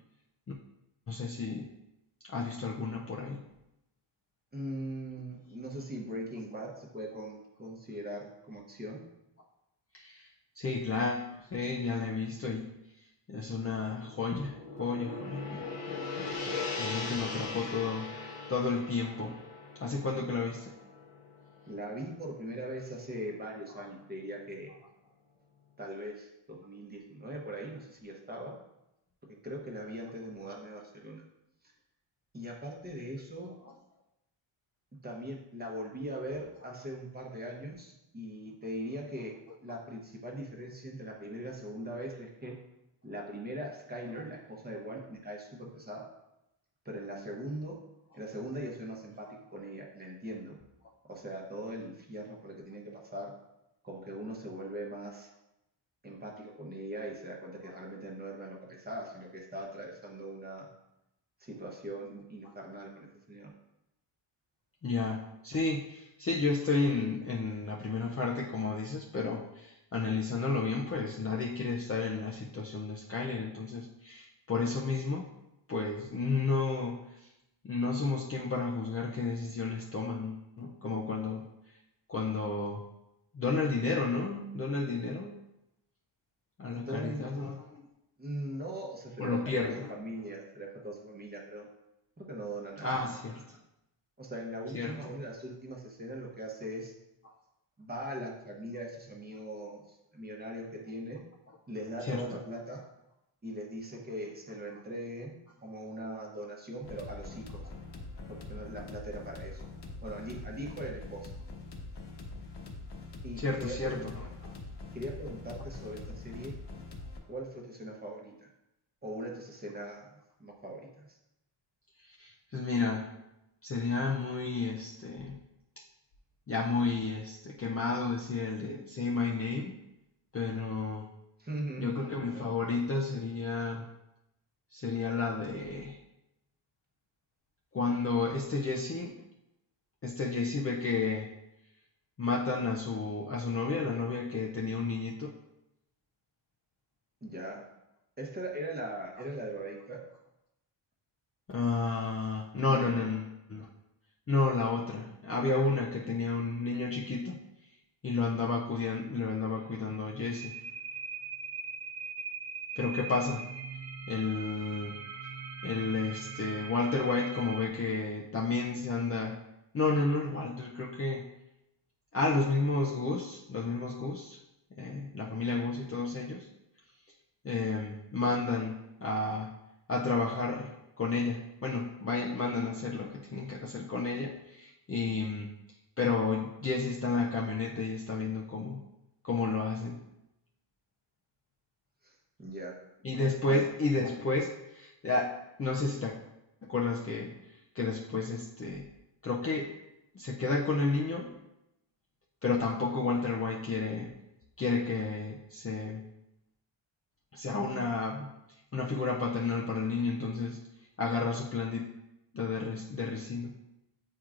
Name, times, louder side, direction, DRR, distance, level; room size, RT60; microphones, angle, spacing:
voice 1, 1.1-1.7 2.2-3.4 5.7-5.9 9.9-10.3 10.6-12.7 13.3-15.7 16.8-18.1 18.5-19.4 19.8-20.7 23.8-23.9 64.8-75.3 75.7-77.3 77.6-81.4 82.1-82.9 83.3-85.3 86.6-87.8 89.2-89.9 92.8-93.6 94.7-95.0 102.0-102.3 113.4-114.3 122.0-123.1 123.6-125.4 126.5-129.8 130.3-131.1 131.8-133.9 134.7-136.0 137.7-139.2 140.0-141.3 142.2-145.3 151.5-153.7 154.3-157.4 158.0-160.5 162.8-163.5 164.1-165.0 165.6-169.4 169.7-171.3 172.1-174.4 174.7-176.5 177.4-179.5 179.9-185.5 186.0-188.8 189.2-190.0 193.0-195.3 195.6-196.2 196.6-197.3 197.7-198.9 199.2-199.7 200.1-201.4 202.4-204.1 204.6-206.1 207.3-208.3 208.7-210.6 211.0-211.9 212.3-213.6, left 4 dB, 30° left, -2 dB, 0.4 m, -32 dB
voice 2, 4.5-9.0 21.7-24.7 25.8-28.5 29.4-31.2 32.3-33.5 35.0-39.4 39.6-42.6 43.0-46.1 46.8-47.8 48.1-50.6 51.1-53.3 53.8-55.3 56.0-60.7 61.4-63.5 86.7-87.3 88.2-91.7 92.2-92.9 94.2-96.9 97.8-101.2 101.7-102.8 103.4-107.7 108.3-109.6 110.0-111.3 113.2-114.0 114.9-116.5 117.3-118.5 119.0-120.1 120.4-121.2 131.4-132.0 132.3-132.5 147.2-147.6 148.2-150.0 152.6-153.1 192.0-192.7 193.5-193.6, right 1 dB, 20° right, 0 dB, 0.9 m, -41 dB
Gong, 14.0-22.3, left 4 dB, 90° left, 1.5 m, -40 dB
sound 1, 106.8-117.2, left 3 dB, 55° left, 1.0 m, -44 dB
sound 2, 159.6-167.7, right 5 dB, 35° right, 0.4 m, -41 dB
8.7 x 4.6 x 2.4 m, 0.88 s
wide cardioid pair, 170°, 50 cm